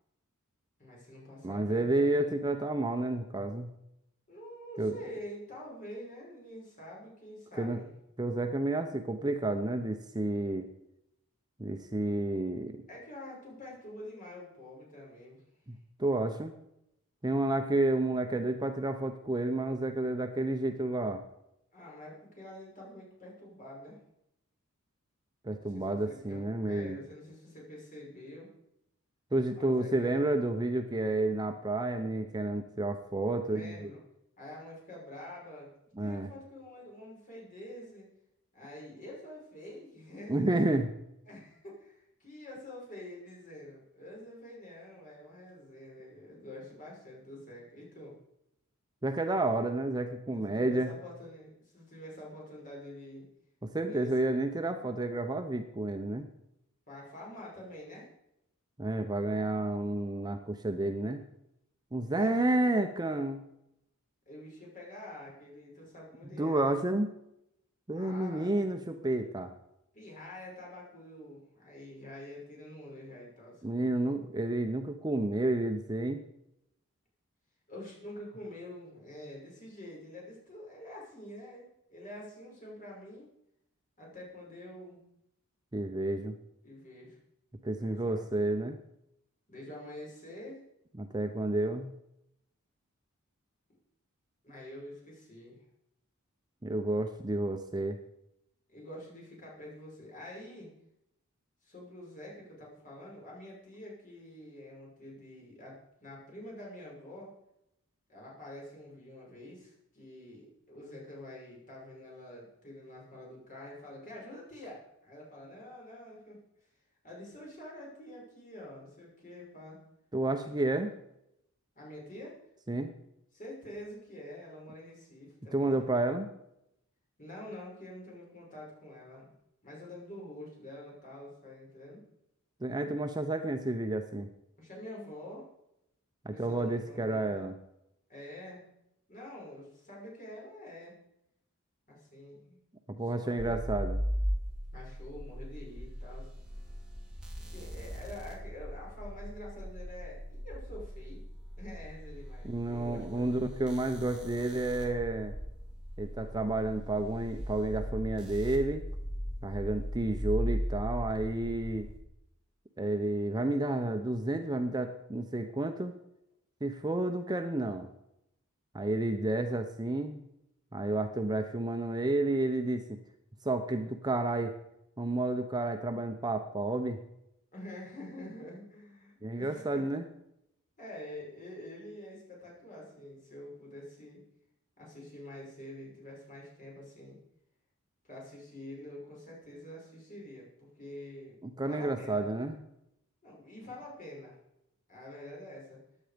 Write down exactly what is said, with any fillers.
Mas se não Mas passasse, ele ia te tratar mal, né, no caso. não Eu, sei, talvez, né? Ninguém sabe, quem porque, no- sabe. porque o Zeca é meio assim, complicado, né? De se. De se. É que ah, tu perturba demais o pobre também. Tu acha? Tem uma lá que o moleque é doido pra tirar foto com ele, mas o Zeca é daquele jeito lá, Ah, mas é porque ali ele tava muito perturbado, né? Não sei se perturbado você, assim, né? é, Meio. você não sei se você percebeu, Tu, mas tu se aí lembra do vídeo que é ele na praia, menino querendo tirar foto? Ele- lembro. Aí a mãe fica braba, tira É. foto com um, um homem feio desse. Aí, eu sou feio. Que eu sou feio, ele dizendo. Eu sou feio não, é uma resenha. Eu gosto bastante do Zeca. E tu? Zeca é da hora, né? Zeca é Se tu tivesse a comédia. oportunidade, se tu tivesse a oportunidade de Com certeza, eu ia nem conhecer, tirar foto, eu ia gravar vídeo com ele, né? pra farmar também, né? É, pra ganhar um na coxa dele, né? Um Zeca! O bicho ia pegar aquele, tu sabe como ele Tu é. acha? Ô, Ah, menino, chupeta. pirraia, tabacudo. Aí já ia tirando onda já e tal. Menino, nu- ele nunca comeu, ele ia dizer, hein? Oxe, nunca comeu é, desse jeito. Ele é desse, tu- ele é assim, né? Ele é assim, um sonho pra mim, até quando eu Te vejo. me vejo. Eu penso em Exato. você, né? Desde o amanhecer, Até quando eu, mas eu esqueci. eu gosto de você. E gosto de ficar perto de você. Aí, sobre o Zeca que eu tava falando, a minha tia, que é uma tia de. A, na prima da minha avó, ela aparece em um vídeo uma vez que o Zeca vai tá vendo ela tirando as malas do carro e fala: Quer ajuda, tia? Aí ela fala: Não, não. Ela disse: Oxe, olha a tia aqui, ó, não sei o que, pá. Tu acha que é? A minha tia? Sim. Certeza que é. Ela mora em Recife Tu mandou também. pra ela? Não, não, que eu não tenho muito contato com ela. Mas eu lembro do rosto dela e tal, tá entendendo? Aí tu mostrasse aqui nesse vídeo assim. Oxe, a minha avó. Aí tua avó Pessoa disse que era bonita. ela. É. Não, saber que ela é. Assim. A porra achou Só engraçado. achou, morreu de rir e tal. Que é- Era a, a fala mais engraçada dele é. E eu sou feio. É essa demais. Eu gosto Um, um dos bastante. que eu mais gosto dele é. Ele tá trabalhando pra alguém, pra alguém da família dele, carregando tijolo e tal. Aí ele vai me dar duzentos, vai me dar não sei quanto. Se for, eu não quero não. Aí ele desce assim. Aí o Arthur Braz filmando ele e ele disse: Só que do caralho, uma mola do caralho trabalhando pra pobre. E é engraçado, né? É, e- ele é espetacular, assim. Se eu pudesse assistir mais ele, tivesse mais tempo, assim, pra assistir ele, eu com certeza assistiria, porque Um cara vale a engraçado, pena. né? Não, e vale a pena. A verdade é essa.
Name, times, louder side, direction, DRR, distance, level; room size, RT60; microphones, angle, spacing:
voice 1, 0.8-2.3 4.3-7.9 12.9-15.4 21.7-24.0 25.6-28.5 29.5-30.2 33.4-34.0 34.4-35.7 36.0-38.1 38.5-40.6 41.3-48.1 50.3-53.3 53.8-54.6 56.9-58.1 62.1-62.5 64.3-66.9 67.9-68.6 69.9-73.6 77.7-83.3 84.0-85.0 86.6-87.2 87.7-88.2 89.5-90.6 94.4-95.6 98.7-100.7 101.6-107.3 108.1-116.4 117.0-119.8 120.4-120.7 121.7-122.4 123.3-125.8 127.2-129.3 129.6-132.0 134.6-135.5 136.3-137.5 138.1-138.7 139.1-140.9 141.9-142.6 143.0-143.7 144.7-146.3 147.4-151.2 151.6-153.5 177.5-179.9 180.8-184.2 184.8-187.2 188.0-192.3 193.2-194.4 194.9-195.8, left 1 dB, 40° left, -3 dB, 6.0 m, -47 dB
voice 2, 1.4-3.7 4.8-4.9 7.6-7.8 8.2-10.7 11.6-12.8 16.0-16.5 17.2-21.2 25.4-27.0 29.3-33.9 36.0-36.3 40.3-40.9 49.0-50.9 53.6-56.3 58.8-61.2 61.9-63.4 66.3-67.1 67.9-69.5 73.6-76.2 85.7-86.3 87.6-88.8 91.0-91.9 96.6-98.0 120.1-120.9 122.7-122.9 125.5-126.3 132.6-134.3 136.2-137.5 142.9-144.0 152.4-155.3 156.0-158.8 159.4-161.9 162.8-165.9 166.6-167.9 168.7-170.2 170.7-173.0 173.4-174.5 175.0-177.0 179.2-180.0 191.4-192.6, right 2 dB, 20° right, 7 dB, 0.7 m, -30 dB
sound 1, 143.4-162.0, equal, 5° right, 2.5 m, -38 dB
15.5 x 10.5 x 5.1 m, 0.82 s
head